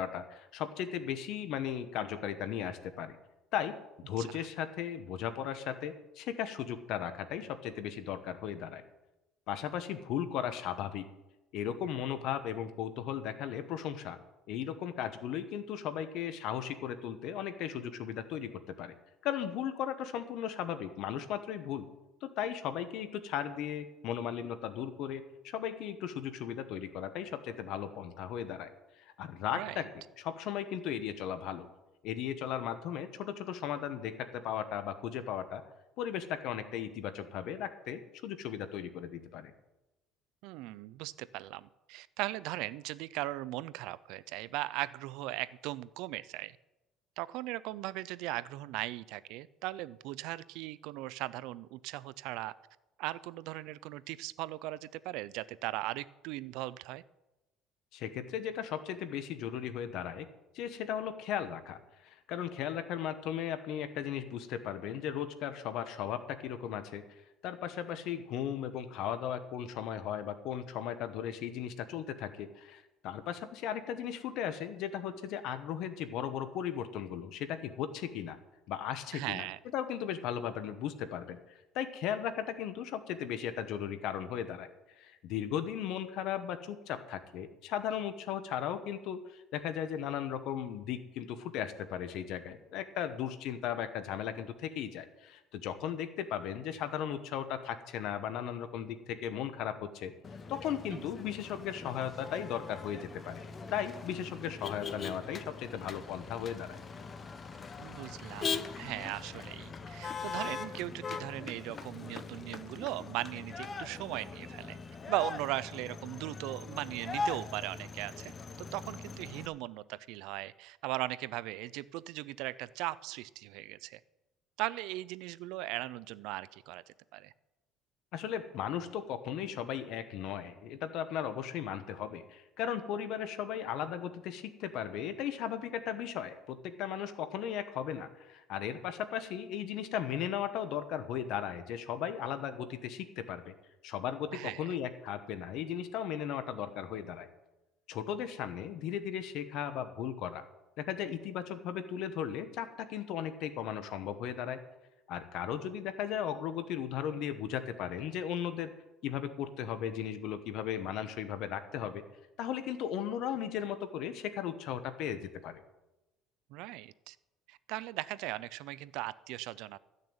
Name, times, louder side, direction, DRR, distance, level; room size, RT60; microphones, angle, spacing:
voice 1, 0.0-3.2 3.5-3.7 4.1-8.8 9.5-11.0 11.5-14.2 14.5-18.9 19.2-21.9 22.2-28.7 29.2-29.9 30.2-31.7 32.0-35.6 36.0-39.5 57.9-60.3 60.5-67.0 67.4-78.4 78.7-79.5 79.7-81.4 81.7-84.7 85.0-100.1 100.5-103.4 103.7-106.8 128.1-143.5 143.8-147.3 147.9-150.4 150.8-154.6 155.1-158.7 159.0-162.0 162.4-165.6, left 9 dB, 70° left, 11 dB, 1.1 m, -36 dB
voice 2, 29.5-29.9 40.4-46.6 47.2-52.5 53.0-57.0 79.1-79.6 100.9-101.0 107.8-114.8 115.1-118.3 118.6-124.0 124.6-126.8 127.1-127.3 144.3-144.7 166.5-167.2 167.5-169.8, right 17 dB, 80° right, 18 dB, 0.5 m, -38 dB
Motor vehicle (road), 100.2-119.5, left 4 dB, 30° left, 0.9 m, -41 dB
13.5 x 6.6 x 8.8 m, 1.0 s
cardioid pair, 125°, 0 cm